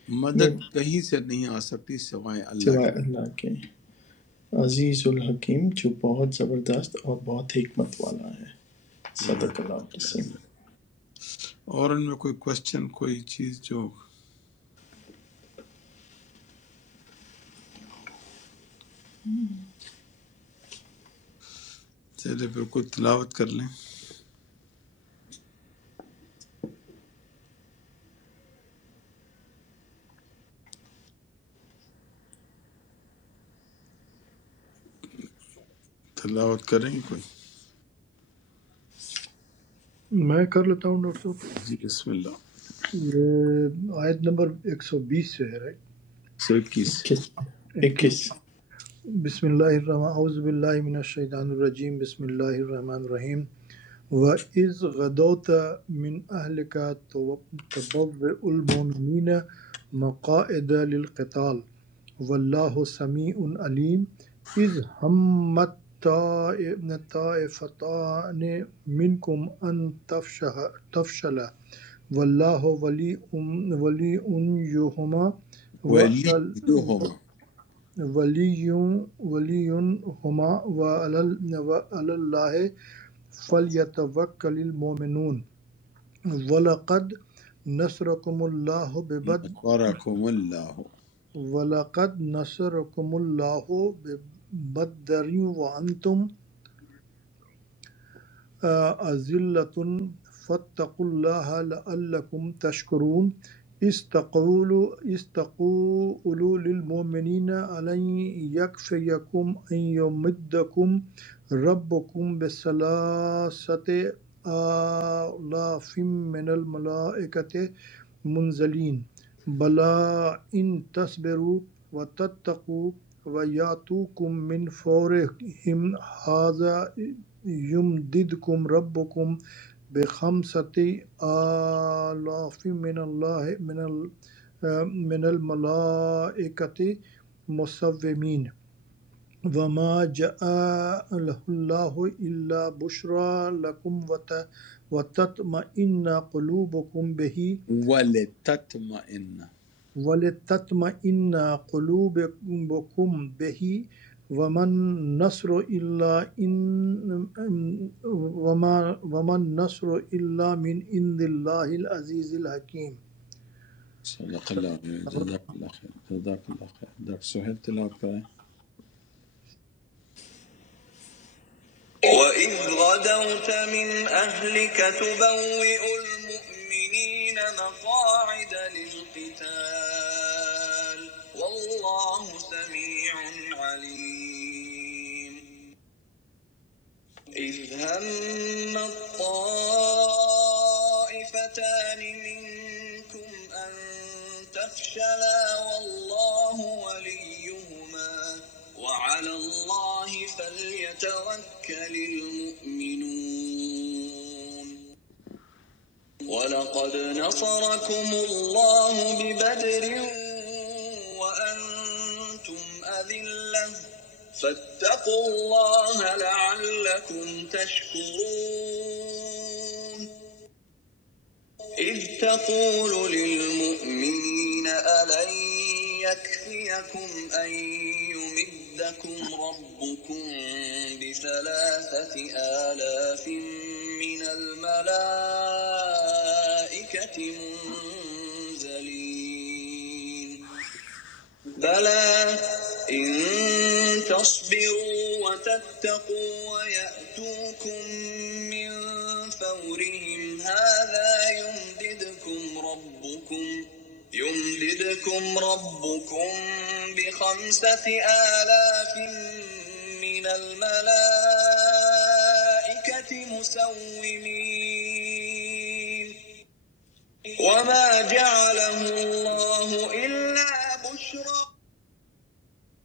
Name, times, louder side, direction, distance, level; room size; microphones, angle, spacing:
voice 1, 0.1-2.8 9.2-9.5 10.0-10.3 11.2-13.9 21.4-21.8 22.2-24.2 35.1-35.3 36.2-37.5 41.5-43.0 46.4-47.1 64.5-64.6 75.9-76.3 76.7-77.2 89.2-89.3 89.6-90.9 147.7-149.5 164.0-165.7 166.1-166.7 167.0-168.2 205.3-205.4 229.2-229.3 237.6-237.8 240.4-241.3, left 6 dB, 80° left, 0.4 m, -28 dB
voice 2, 2.6-3.7 4.5-8.5 9.2-10.3 17.7-18.4 19.2-19.9 39.0-39.3 47.0-47.2 47.8-48.3 57.7-58.0 58.7-58.8 170.2-170.3 172.0-185.7 187.3-204.9 206.2-220.5 221.6-240.6 241.4-266.4 267.2-271.4, left 4 dB, 40° left, 0.7 m, -26 dB
voice 3, 40.1-41.7 42.9-45.8 47.7-48.1 48.7-53.5 54.1-61.6 62.2-64.1 64.6-65.7 66.0-75.3 75.8-76.9 78.0-83.1 83.3-85.4 86.2-87.2 87.7-89.5 89.9-90.0 91.3-96.3 98.6-100.2 100.5-103.5 103.8-114.1 114.4-119.0 119.5-121.6 121.9-122.9 123.3-134.1 134.6-137.0 137.5-138.5 139.4-147.6 150.0-153.8 154.3-163.0 165.1-165.2, right 4 dB, 45° right, 0.4 m, -26 dB
7.8 x 6.9 x 2.5 m
head